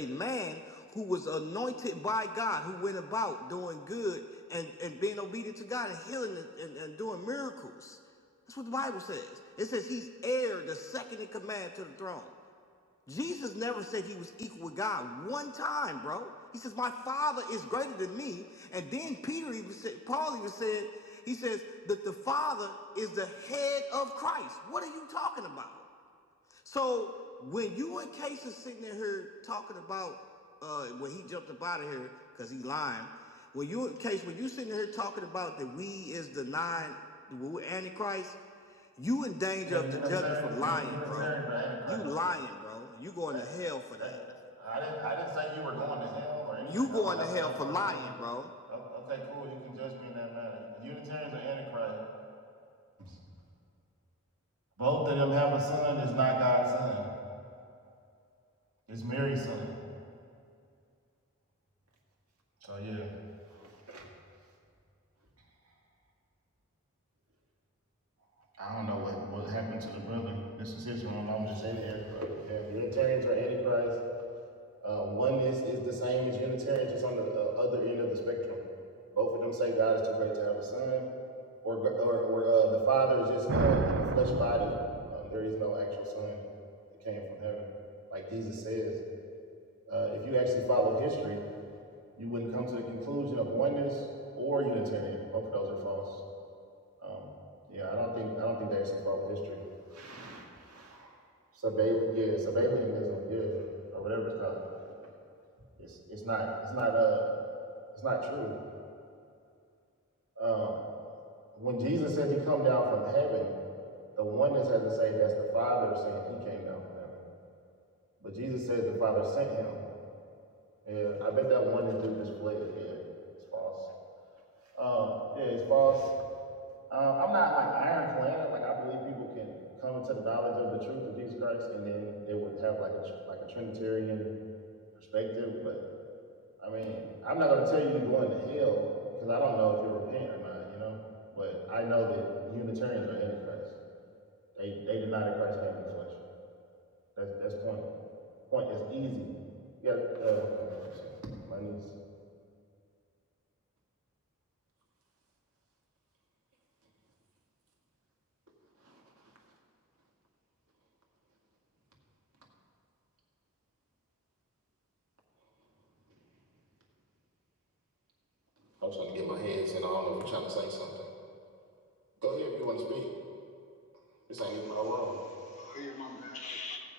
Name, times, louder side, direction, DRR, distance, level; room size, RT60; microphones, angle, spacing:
voice 1, 0.0-8.0 8.5-12.3 13.1-25.8 26.5-27.1 27.4-30.2 30.6-32.1 32.3-37.0 37.3-38.3 38.7-41.4 41.9-44.2 46.6-48.5, left 2 dB, 15° left, 8 dB, 0.3 m, -36 dB
voice 2, 39.7-42.1 43.3-43.4 44.0-44.1 44.6-48.1 48.7-52.0 53.0-53.2 54.8-57.1 58.9-59.8 62.7-63.1 63.5-64.1 68.6-74.0 74.8-78.6 79.1-81.1 81.6-84.7 85.1-86.4 87.0-87.7 88.1-88.9 89.9-91.4 92.2-94.1 94.4-96.2 97.0-97.3 97.7-99.6 99.9-101.1 101.6-103.6 103.9-104.7 105.8-107.3 107.9-108.5 110.4-110.8 111.5-113.5 114.2-117.2 118.2-119.8 120.9-123.0 123.5-123.7 124.7-126.1 126.9-134.3 135.0-135.8 136.6-138.9 139.2-141.0 141.3-143.6 144.5-146.1 147.2-147.8 148.5-149.3 149.8-151.8 168.8-171.1 172.2-173.1 174.3-175.2, right 2 dB, 85° right, -1 dB, 2.1 m, -31 dB
sound 1, 83.5-85.5, right 3 dB, 55° right, 0.5 m, -32 dB
voice 3, 174.4-176.8, left 3 dB, 35° left, 3 dB, 1.2 m, -44 dB
16.5 x 7.8 x 5.3 m, 2.4 s
head